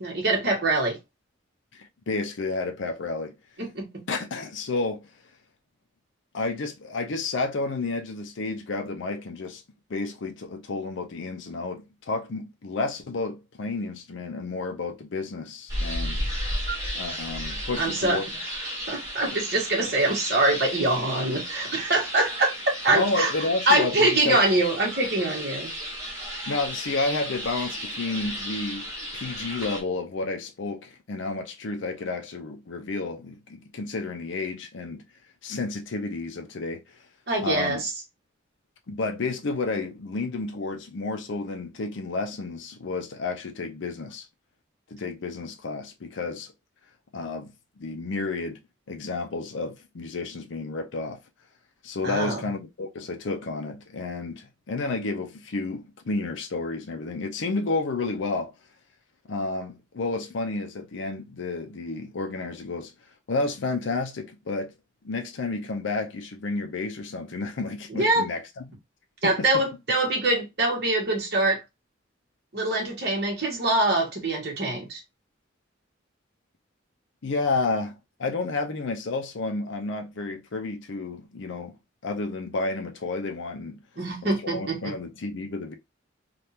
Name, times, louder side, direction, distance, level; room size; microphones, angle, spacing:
voice 1, 0.0-1.0 3.6-4.0 17.8-18.2 18.5-23.3 23.7-25.7 37.3-37.9 52.0-52.4 67.9-68.3 69.2-71.6 72.5-75.0 84.0-84.9, right 2 dB, 55° right, 1.3 m, -24 dB
voice 2, 1.7-3.4 4.1-5.1 6.3-9.6 9.9-16.2 16.9-18.3 19.2-19.4 19.9-20.0 22.9-24.4 26.5-28.9 29.1-35.0 35.4-36.8 37.4-37.8 38.9-44.3 44.9-46.5 47.1-48.6 48.9-51.2 51.8-58.5 59.3-62.9 63.3-64.7 65.0-68.6 69.2-69.6 77.2-81.8 82.0-83.8 84.2-85.7, left 3 dB, 70° left, 0.6 m, -31 dB
sound 1, 15.7-29.8, equal, 15° right, 1.3 m, -34 dB
3.4 x 2.4 x 2.8 m
head